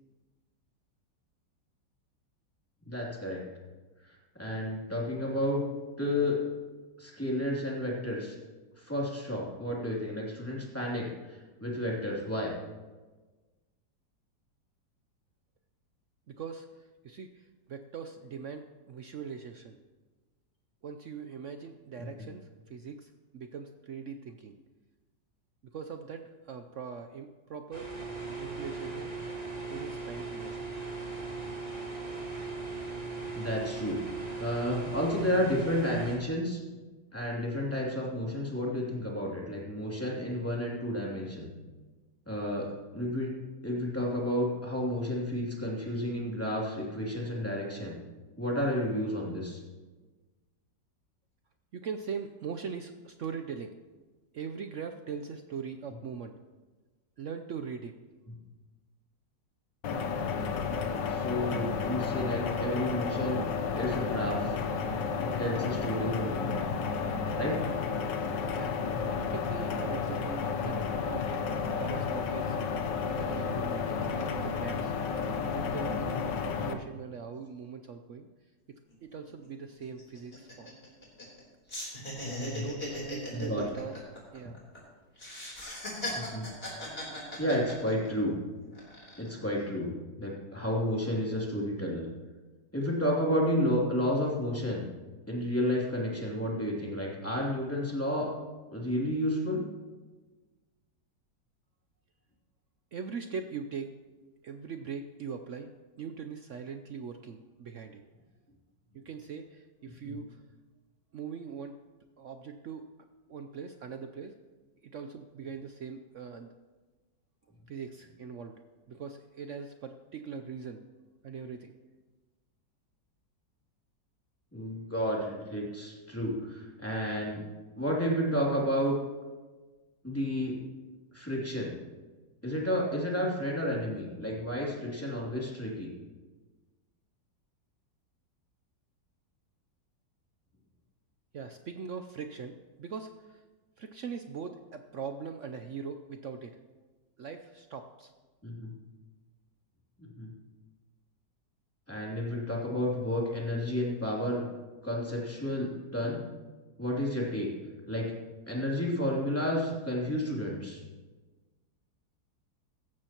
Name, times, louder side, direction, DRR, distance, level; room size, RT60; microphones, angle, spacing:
voice 1, 2.9-3.4 4.0-4.1 4.4-5.6 6.0-6.4 7.0-8.4 8.8-12.5 22.0-22.1 33.3-34.0 34.4-36.6 37.1-41.5 42.3-43.3 43.6-48.0 48.4-49.6 61.1-63.4 63.7-64.6 65.2-66.6 67.4-67.6 70.6-70.8 82.2-82.7 83.3-83.6 86.1-86.5 87.4-88.3 89.2-92.1 92.7-94.9 95.3-98.3 98.7-99.6 110.0-110.2 124.5-127.4 127.7-128.9 130.0-130.6 131.1-131.7 132.4-135.9 148.4-148.7 150.0-150.3 151.9-154.4 154.8-156.2 156.8-157.5 157.9-158.1 158.5-160.8, left 1 dB, 5° left, -4 dB, 2.7 m, -31 dB
voice 2, 16.3-19.8 20.8-24.6 25.6-27.9 28.3-29.1 29.7-30.6 51.7-53.7 54.3-56.4 57.2-58.0 68.5-71.5 71.8-72.6 73.0-75.2 75.5-78.3 78.7-80.7 82.4-84.0 84.3-84.6 102.9-104.0 104.4-108.1 108.9-110.4 111.1-111.8 112.2-112.9 113.3-114.4 114.8-116.5 117.7-118.6 118.9-120.8 121.2-121.7 141.3-143.4 143.8-146.6 147.2-148.1, right 6 dB, 70° right, 7 dB, 0.7 m, -41 dB
sound 1, 27.7-36.2, right 3 dB, 20° right, 2.7 m, -38 dB
sound 2, 59.8-76.7, left 5 dB, 75° left, 1.5 m, -32 dB
sound 3, 78.9-79.0 79.3-79.5 79.8-81.4 81.7-84.8 85.2-88.3 88.7-89.3, left 1 dB, 30° left, 3.8 m, -39 dB
16.5 x 14.0 x 3.0 m, 1.3 s
omnidirectional pair, 2.0 m